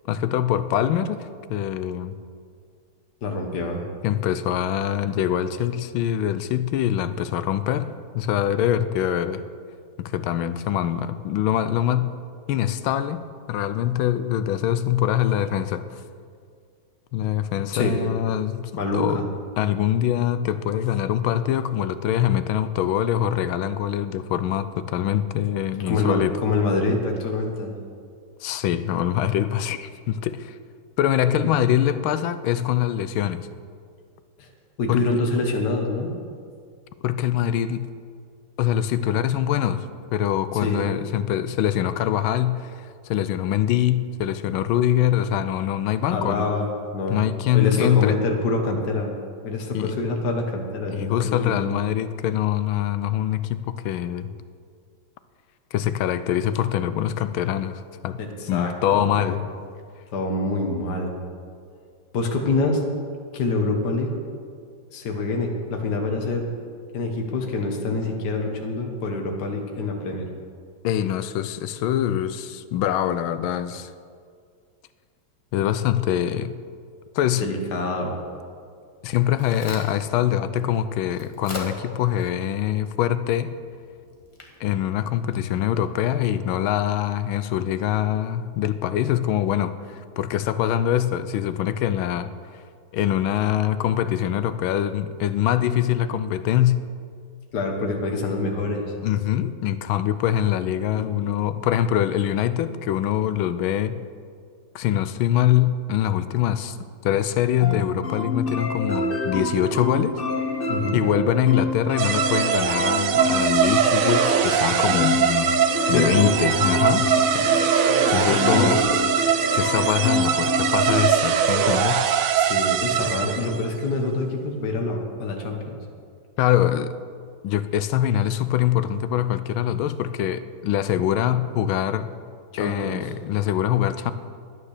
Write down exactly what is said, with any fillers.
Más que todo por Palmer, que, La rompió. que empezó a, llegó al Chelsea del City y la empezó a romper. O sea, era divertido ver, que también se manda. Lo más, lo más inestable realmente desde hace dos temporadas es la defensa. La defensa, Sí, maluca. o algún día te puede ganar un partido como el otro día se meten autogoles o regalan goles de forma totalmente Como el, Ma- insólita. como el Madrid actualmente. Sí, como el Madrid básicamente. Pero mira que al Madrid le pasa es con las lesiones. Hoy tuvieron Porque, dos seleccionados, ¿no? porque el Madrid, o sea, los titulares son buenos, pero cuando eh, se, Sí. empe- se lesionó Carvajal, se lesionó Mendy, se lesionó Rudiger, o sea, no, no, no hay banco, no, Alaba, no hay no. Hoy quien les tocó entre. meter puro cantera. Hoy les tocó subir a Y, toda la cantera y del justo el Real colegio. Madrid, que no, no, no es un equipo que, que se caracterice por tener buenos canteranos. O sea, mm, todo mal. Exacto. Todo muy mal. ¿Vos qué opinas que la Europa League se juegue en, e- la final vaya a ser en equipos que no están ni siquiera luchando por Europa League en la Premier? Ey, no, eso es, eso es bravo, la verdad. Es, es bastante. Pues Delicado. siempre ha, ha estado el debate como que cuando un equipo se ve fuerte en una competición europea y no la da en su liga del país, es como, bueno, ¿por qué está pasando esto? Si se supone que en la, en una competición europea es, es más difícil la competencia. Claro, porque parece que están los mejores. Ujú. En cambio, pues en la liga uno, por ejemplo, el, el United, que uno los ve, si no estoy mal, en las últimas tres series de Europa League metieron como dieciocho goles y Ujú. vuelven a Inglaterra y no le pueden ganar a- al Ipswich, que estaba como de veinte. Ajá. Entonces, como, ¿qué está pasando? ¿Por qué pasa esto? ¿Sí me entendés? Sí, eso está raro. Y lo peor es que uno de los dos equipos va a ir a la, a la Champions. Claro, eh, yo, esta final es súper importante para cualquiera de los dos porque le asegura jugar, Champions. eh, le asegura jugar Champions.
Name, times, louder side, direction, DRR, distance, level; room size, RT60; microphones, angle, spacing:
voice 1, 0.1-2.2 4.0-9.4 10.0-12.2 12.5-13.2 13.5-16.0 17.1-19.2 19.6-26.3 28.4-30.6 31.0-33.5 34.9-35.1 37.0-37.9 38.6-39.8 40.1-46.5 47.1-48.2 49.7-49.9 50.9-54.3 55.7-58.2 58.5-59.4 70.8-73.9 75.5-76.5 77.1-77.5 79.0-83.5 84.6-92.6 92.9-96.8 99.0-104.0 104.7-106.8 107.0-110.2 110.9-115.6 115.9-117.7 118.1-118.8 119.5-122.0 126.4-126.9 127.4-132.1 132.6-134.1, left 11 dB, 85° left, 13 dB, 1.4 m, -24 dB
voice 2, 3.2-3.9 17.7-18.0 18.7-19.3 25.7-27.7 34.4-34.5 34.8-36.1 40.6-40.8 46.1-46.7 46.9-47.2 47.5-49.1 49.4-51.7 58.2-59.3 60.1-61.1 62.1-62.8 63.3-64.1 64.9-66.5 66.9-70.3 77.4-78.2 97.5-98.9 101.0-101.1 110.7-111.0 115.9-116.4 117.0-117.6 118.2-118.8 122.4-125.8 132.6-133.0, left 3 dB, 55° left, 2 dB, 1.8 m, -26 dB
Crack, 79.0-85.9, left 1 dB, 15° left, 1.3 m, -42 dB
sound 1, 107.6-121.3, left 3 dB, 35° left, 1.0 m, -27 dB
sound 2, 112.0-123.6, right 8 dB, 80° right, 0.7 m, -22 dB
12.0 x 9.7 x 6.5 m, 2.2 s
omnidirectional pair, 2.2 m